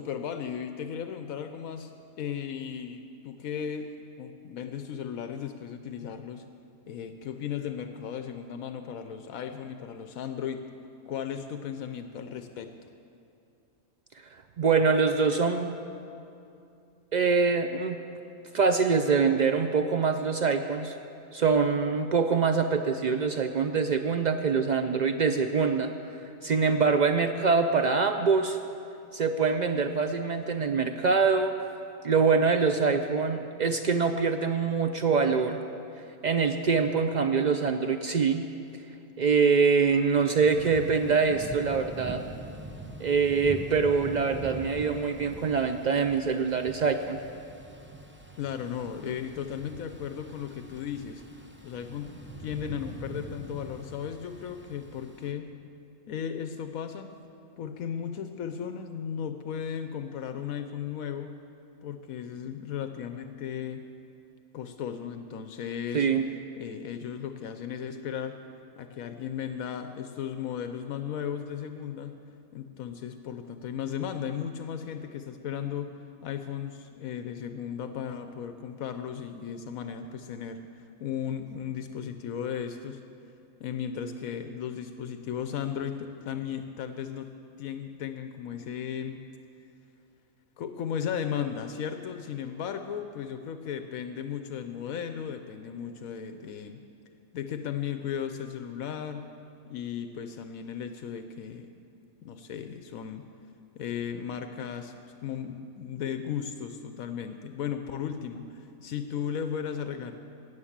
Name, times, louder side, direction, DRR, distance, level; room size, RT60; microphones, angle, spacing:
voice 1, 0.0-3.9 4.2-6.4 6.9-10.6 11.1-12.8 48.4-51.2 51.6-55.5 56.1-57.1 57.6-61.4 61.8-63.8 64.5-66.1 66.6-68.4 68.8-72.2 72.5-75.9 76.2-83.0 83.6-87.3 87.6-89.2 90.6-96.8 97.3-99.3 99.7-101.7 102.2-103.2 103.8-104.9 105.2-110.1, left 8 dB, 75° left, 8 dB, 1.1 m, -35 dB
voice 2, 14.3-15.8 17.1-18.0 18.5-20.9 21.3-25.9 26.4-28.6 29.1-31.5 32.0-35.6 36.2-38.4 39.2-42.2 43.0-47.2 65.9-66.3, right 5 dB, 85° right, 7 dB, 0.4 m, -24 dB
Thunder / Rain, 40.4-55.3, right 1 dB, 15° right, 0.5 m, -43 dB
16.0 x 9.7 x 7.3 m, 2.6 s
omnidirectional pair, 1.5 m